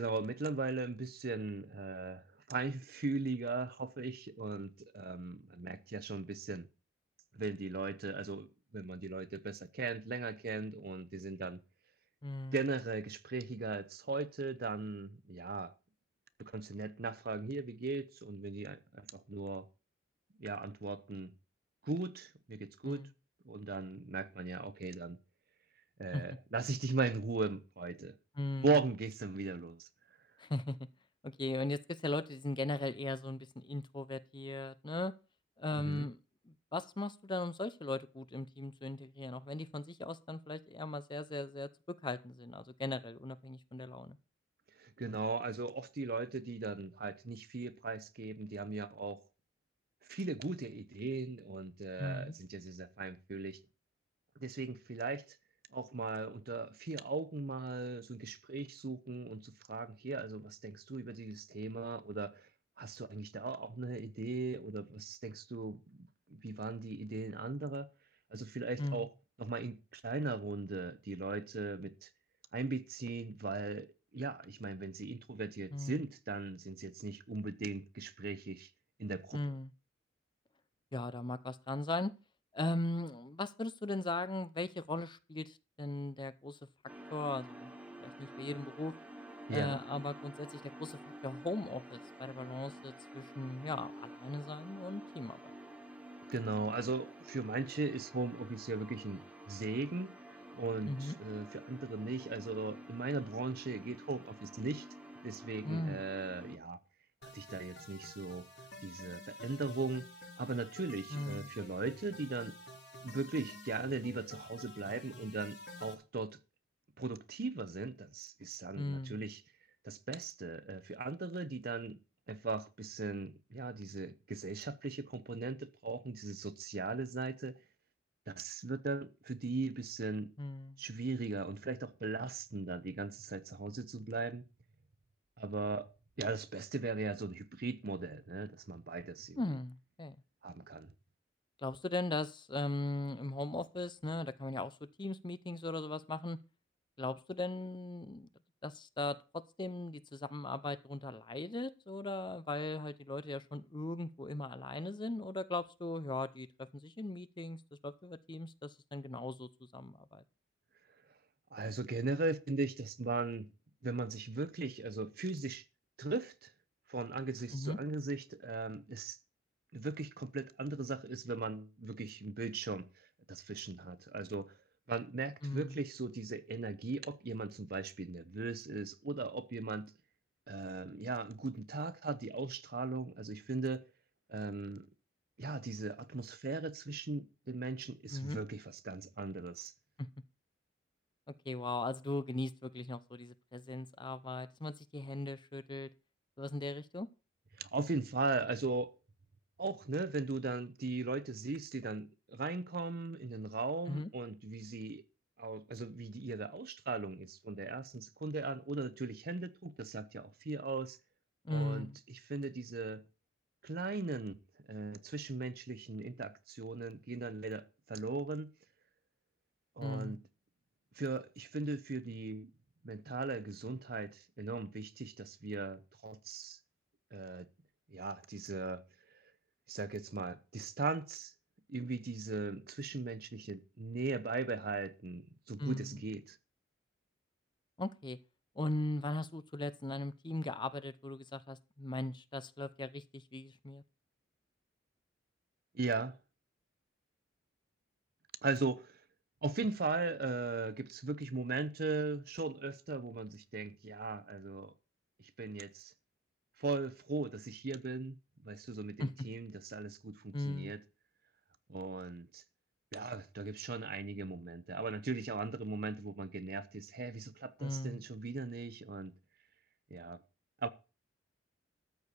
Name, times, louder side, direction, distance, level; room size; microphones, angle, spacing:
voice 1, 0.0-6.7 7.3-11.6 12.5-15.7 16.4-19.7 20.4-21.3 21.8-23.1 23.4-25.2 26.0-28.2 28.6-29.9 35.7-36.1 44.8-49.2 50.1-53.6 54.4-55.3 55.7-62.5 62.8-67.9 68.3-69.1 69.4-72.1 72.5-73.9 74.1-78.7 79.0-79.4 89.5-89.8 96.3-99.2 99.5-100.1 100.5-104.9 105.2-106.8 107.3-108.5 108.8-110.0 110.4-112.6 113.0-116.4 117.0-119.4 119.8-122.0 122.3-127.6 128.3-130.3 130.8-134.4 135.4-135.9 136.2-139.4 140.4-140.9 161.5-163.5 163.8-165.6 166.0-166.5 166.9-169.2 169.7-174.6 174.9-179.9 180.5-183.8 184.3-184.9 185.4-189.7 197.6-198.9 199.6-205.0 205.4-211.0 211.5-213.1 213.6-218.5 219.8-220.2 221.0-222.5 222.8-226.6 227.1-227.5 227.9-228.8 229.7-231.3 231.7-236.4 245.7-246.2 248.4-249.0 249.4-254.7 255.4-255.9 256.6-258.2 258.4-260.8 261.7-262.4 262.9-269.1 269.9-270.2 270.6-270.7, right 3 dB, 55° right, 0.8 m, -38 dB
voice 2, 12.2-12.6 22.8-23.1 26.1-26.2 28.4-28.7 30.4-30.8 31.2-35.1 35.6-36.2 36.5-41.7 42.0-44.2 52.0-52.3 68.8-69.1 75.7-76.0 79.3-79.7 80.9-82.1 82.5-86.6 87.1-87.7 88.0-88.9 89.5-95.4 100.8-101.1 105.6-106.0 111.1-111.5 118.8-119.2 130.4-130.8 139.4-140.2 141.6-146.4 147.0-148.3 148.6-157.6 157.8-160.2 167.5-167.8 175.4-175.8 188.1-188.4 190.0-190.1 191.5-195.9 196.4-197.1 203.9-204.1 211.4-212.0 219.8-220.2 235.6-236.0 237.8-238.2 238.6-243.8 259.0-259.1 260.3-260.7 267.6-268.0, left 2 dB, 25° left, 0.6 m, -39 dB
sound 1, 86.9-106.6, right 1 dB, 5° right, 1.0 m, -51 dB
sound 2, 107.2-115.9, left 2 dB, 65° left, 3.0 m, -50 dB
13.5 x 4.6 x 8.4 m
head